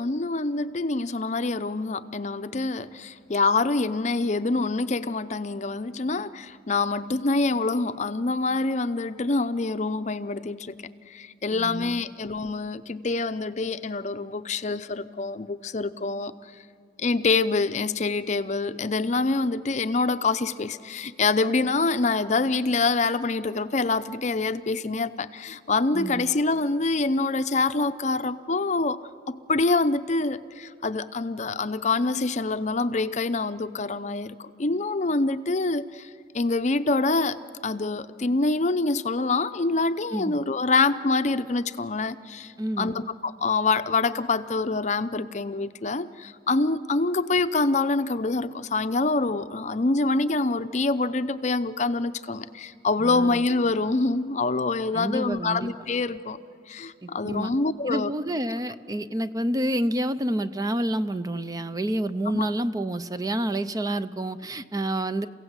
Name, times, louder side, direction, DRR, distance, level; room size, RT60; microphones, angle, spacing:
voice 1, 0.0-10.8 11.1-16.3 17.0-29.0 29.3-56.4 56.7-58.1 62.3-62.5, left 3 dB, 40° left, 11 dB, 0.6 m, -26 dB
voice 2, 11.5-12.0 25.9-26.3 40.1-40.4 42.6-43.0 53.0-53.4 54.9-55.7 57.0-57.5 57.9-65.3, right 1 dB, 20° right, 12 dB, 0.5 m, -28 dB
29.0 x 16.0 x 8.1 m, 2.4 s
head